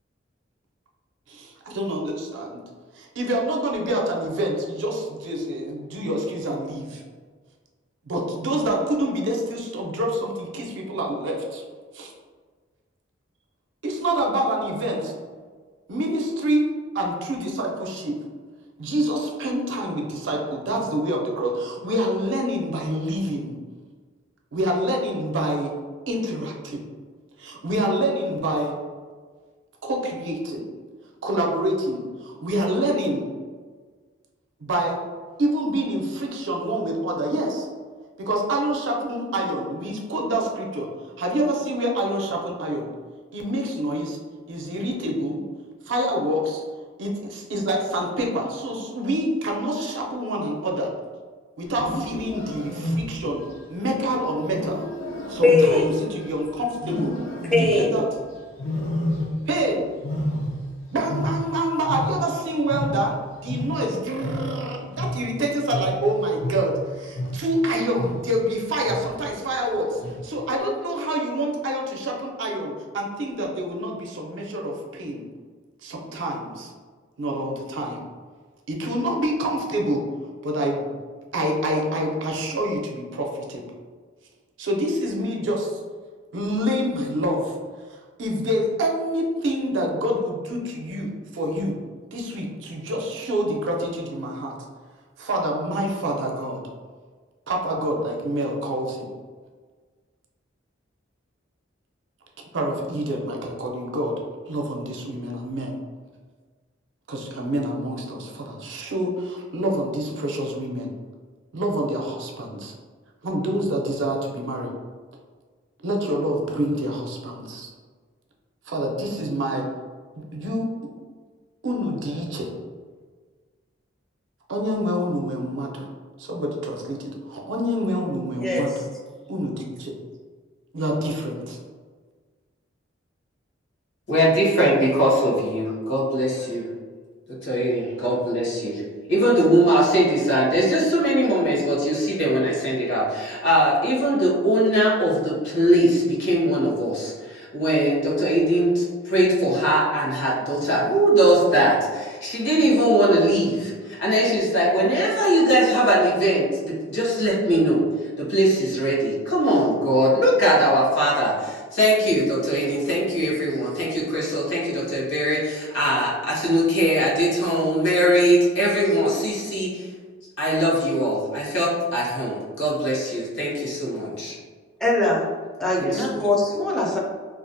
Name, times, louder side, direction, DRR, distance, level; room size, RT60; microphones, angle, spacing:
voice 1, 1.3-2.6 2.9-7.0 8.1-11.6 11.9-12.1 13.8-15.1 15.9-16.6 16.9-18.2 18.8-23.6 24.5-25.8 26.1-26.8 27.4-28.8 29.8-30.6 31.2-33.3 34.6-35.0 35.4-37.7 38.2-40.9 41.2-42.9 43.3-44.2 44.5-45.4 45.9-46.6 47.0-50.9 51.6-54.8 55.3-57.2 57.6-58.1 59.5-59.9 60.9-63.2 63.4-75.3 75.8-76.7 77.2-78.0 78.7-80.1 80.4-80.9 81.3-83.6 84.6-85.8 86.3-87.5 88.2-91.8 92.1-94.6 95.2-96.7 97.5-99.1 102.5-105.8 107.1-110.9 111.5-112.7 113.2-114.7 115.8-117.7 118.7-119.7 120.3-120.7 121.6-122.5 124.5-125.9 126.2-128.7 129.3-129.9 130.7-131.6, right 1 dB, 70° right, 0 dB, 0.5 m, -26 dB
Wild animals, 51.7-53.4 54.5-56.3 56.8-58.0 58.6-59.6 59.9-62.4 62.7-67.6 68.0-68.4 68.8-69.3 70.0-70.4, equal, 85° left, 0.5 m, -30 dB
voice 2, 55.4-56.0 57.5-58.0 128.4-128.7 174.8-175.3 175.6-177.0, left 2 dB, 5° left, -4 dB, 0.4 m, -21 dB
voice 3, 134.1-136.6 137.4-138.8 139.1-157.8 158.2-169.9 170.4-174.3 175.8-176.0, right 1 dB, 70° left, -5 dB, 0.9 m, -21 dB
2.4 x 2.0 x 2.6 m, 1.5 s
head